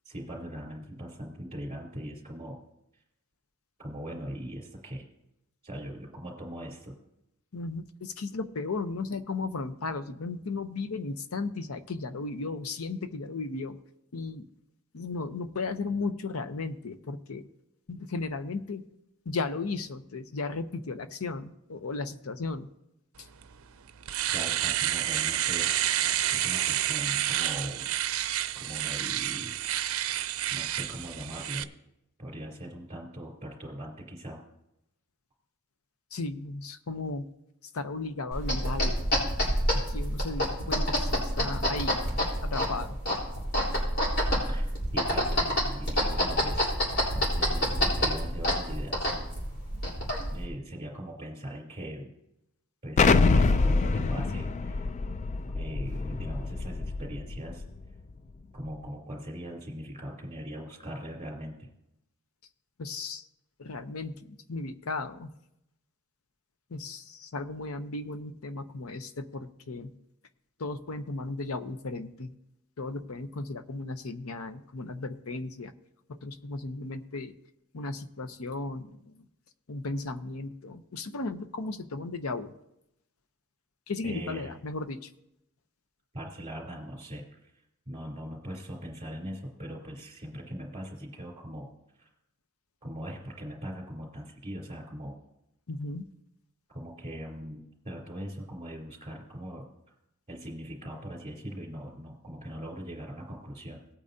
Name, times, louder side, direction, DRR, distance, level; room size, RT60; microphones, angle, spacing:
voice 1, 0.0-2.6 3.8-5.1 5.6-7.0 24.3-25.7 26.3-27.9 28.5-29.6 30.5-31.7 32.2-34.4 44.5-49.1 50.3-52.1 52.8-54.8 55.5-57.6 58.5-61.6 84.0-84.6 86.1-87.2 87.9-91.7 92.0-92.1 92.8-95.2 96.7-99.6 100.3-103.8, equal, 30° right, 0 dB, 3.2 m, -40 dB
voice 2, 7.5-13.8 14.1-14.5 14.9-17.5 17.9-18.8 19.3-22.7 23.2-23.3 36.1-37.3 37.7-39.1 39.7-42.0 42.4-43.0 62.8-63.3 63.6-65.3 66.7-69.9 70.6-72.3 72.8-75.7 76.1-77.3 77.7-79.3 79.7-82.5 83.9-85.1 95.7-96.1, left 3 dB, 90° left, 11 dB, 0.7 m, -35 dB
Domestic sounds home sounds, 23.4-23.5 23.9-31.6, right 12 dB, 75° right, 0.5 m, -29 dB
sound 1, 38.3-50.5, equal, 55° left, 4.0 m, -28 dB
Explosion, 53.0-57.7, left 3 dB, 35° left, 0.3 m, -25 dB
18.0 x 8.6 x 2.7 m, 0.84 s
head